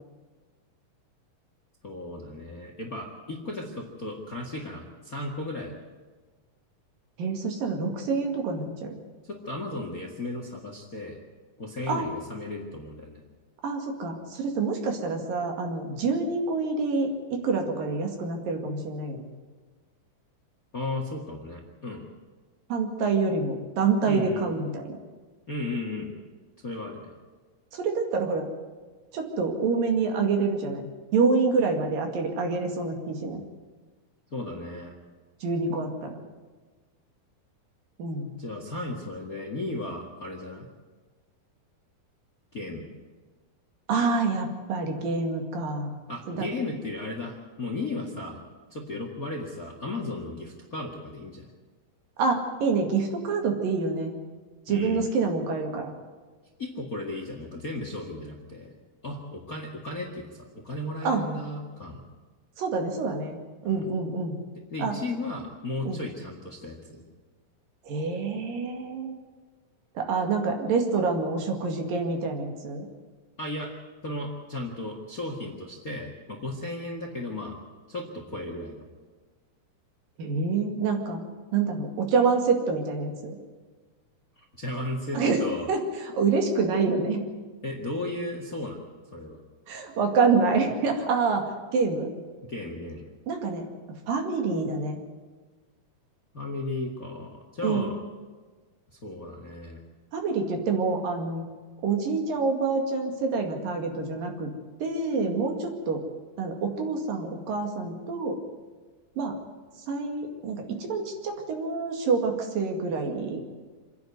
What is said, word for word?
そうだね。やっぱ、いっこじゃちょっと悲しいかな。さんこぐらい。えー、そしたらろくせんえんとかになっちゃう。ちょっと Amazon で安めの探して、ごせんえん以内に収あ、めれると思うんだよね。あ、そっか。それさ、もしかしたらさ、あの、じゅうにこ入りいくらとかで安くなってるかもしれないよ。ああ、そうかもね。うん。単体よりも団うんう体で買うん。みたいな。うんうんうん。それはあるね。それだったらほら、ちょっと多めに上げれるじゃない。よんいぐらいまで上げれ、上げれそうな気しない？ そうだね。じゅうに 個あったら。うん。じゃあさんいそれで、にいはあれじゃない？ゲーム。ああ、やっぱりゲームか。あ、ゲだ、ームっていうよりあれだ。もうにいはさ、ちょっと喜ばれるさ、Amazon のギフトカードとかでいいんじゃない？あ、いいね。ギフトカードっていいよね。自分の好うん。きなもん買えるから。いっここれでいいじゃん。なんか全部商品じゃなくて、あ、お金、お金っていうかさ、お金もらえるんだあ、感。そうだね、そうだね。うんうんうんうん。で、でいちいあ、はもうちょいうん。ちゃんとしたやつ。ええーあ、なんかレストランのお食事券みたいなやつ。あ、いや、その、ちゃんと商品として、まあ、ごせんえんだけど、まあ、ちょっと超えるぐらいの。ええーなんか、なんだろう、お茶碗セットみたいなやつ。茶碗セット。嬉しくないよね。え、どういうそうなのそれは？わかんない。ああ、ゲーム。ゲーム、ゲーム。なんかね、ファミリーだね。ファミリーか。じゃあ、うん。そうだね。ファミリーって言っても、あの、おじいちゃんおばあちゃん世代がターゲットじゃなくって、もうちょっと、あの、お父さんお母さんと、まあ、最、なんか一番ちっちゃくても小学生ぐらい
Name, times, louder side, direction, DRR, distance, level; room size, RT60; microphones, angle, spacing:
voice 1, 1.8-5.7 9.2-11.2 11.6-13.2 20.7-22.0 24.1-24.4 25.5-26.1 26.6-27.1 34.3-34.9 38.4-40.7 42.5-42.9 46.1-48.4 48.7-51.5 54.7-55.0 56.6-58.7 59.0-62.0 63.6-63.8 64.7-67.0 73.4-73.7 74.0-77.6 77.9-78.8 84.4-85.7 87.6-88.9 89.1-89.4 92.4-93.1 96.3-98.0 99.0-99.8, left 2 dB, 35° left, 2 dB, 1.7 m, -35 dB
voice 2, 7.2-9.0 11.9-12.1 13.6-19.3 22.7-25.0 27.7-28.5 29.1-33.4 35.4-36.2 38.0-38.3 43.9-46.0 46.3-46.5 52.2-54.1 54.7-55.9 61.0-61.3 62.6-63.4 63.6-64.4 64.8-65.0 65.9-66.0 67.9-69.2 70.0-72.9 80.2-81.2 81.5-83.4 85.1-87.2 89.7-91.4 91.7-92.1 93.3-93.7 94.1-95.0 97.6-97.9 100.1-101.5 101.8-104.5 104.8-106.0 106.4-108.4 109.2-109.4 109.9-113.4, right 4 dB, 70° right, 3 dB, 3.9 m, -27 dB
26.5 x 10.5 x 9.4 m, 1.4 s
omnidirectional pair, 4.2 m